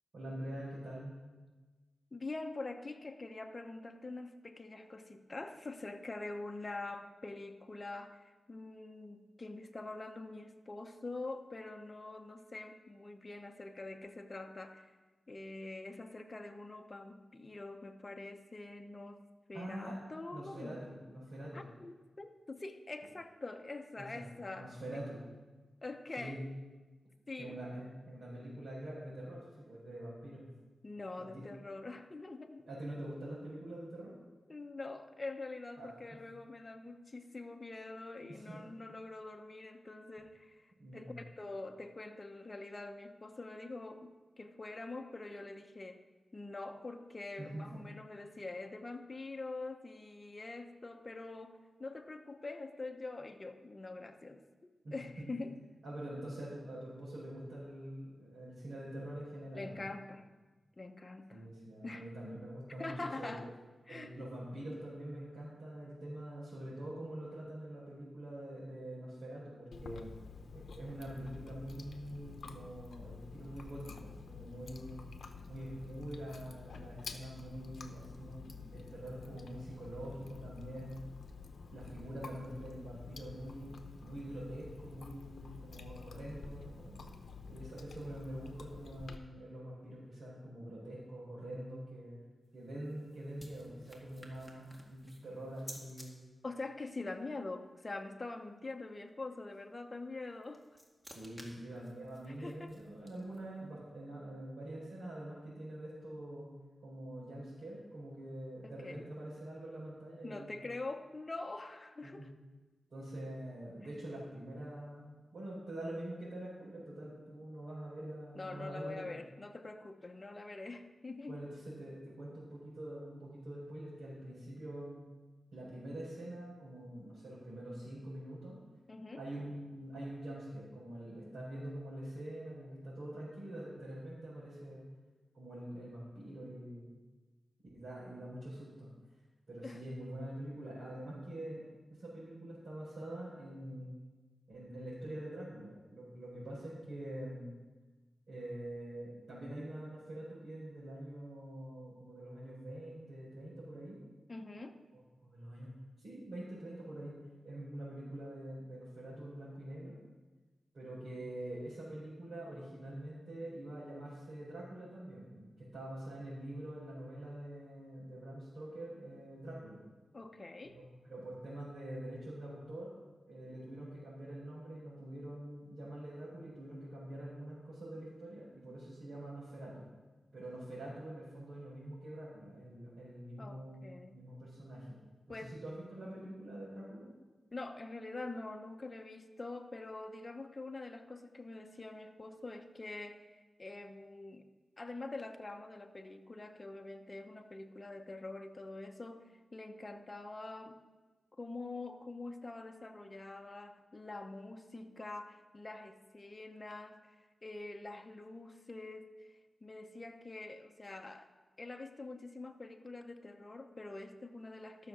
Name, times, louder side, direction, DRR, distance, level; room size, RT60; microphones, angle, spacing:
voice 1, 0.1-1.2 19.5-20.0 20.3-21.7 24.0-25.2 26.2-26.5 27.4-30.5 31.2-31.4 32.7-34.1 35.8-36.2 38.3-38.7 40.8-41.2 47.4-47.8 54.8-55.3 55.8-59.9 61.3-63.4 63.9-70.1 70.5-75.0 75.5-81.0 81.7-83.7 84.0-87.1 87.5-92.1 92.5-96.1 101.1-106.5 106.8-110.6 112.0-112.3 112.9-119.1 121.3-125.0 125.5-128.6 129.2-134.8 135.3-136.9 137.7-138.9 139.5-144.0 144.5-147.5 148.3-154.0 154.9-155.7 156.0-157.2 157.4-160.0 160.7-169.8 170.7-172.9 173.3-179.8 180.3-185.0 185.3-187.1, right 1 dB, 70° right, -9 dB, 4.6 m, -45 dB
voice 2, 2.1-14.9 15.3-20.9 21.5-25.0 25.8-26.4 27.3-27.6 30.8-32.7 34.5-46.0 46.3-55.6 59.5-60.3 60.8-61.4 61.8-62.1 62.8-63.5 63.9-64.1 96.4-100.6 102.3-102.7 108.6-109.1 110.2-112.3 118.3-121.4 128.9-129.2 139.6-139.8 154.3-154.8 170.1-170.8 183.4-184.2 185.3-185.6 187.5-194.5 194.8-200.9 201.4-207.2 207.4-209.3 209.6-211.3 211.6-214.9, left 2 dB, 35° left, 5 dB, 0.9 m, -45 dB
Chewing mastication, 69.7-89.2, left 5 dB, 85° left, 0.8 m, -49 dB
sound 1, 92.4-96.1 100.2-103.6, equal, 15° right, 2.0 m, -55 dB
13.0 x 6.7 x 6.1 m, 1.2 s
wide cardioid pair, 85°, 0 cm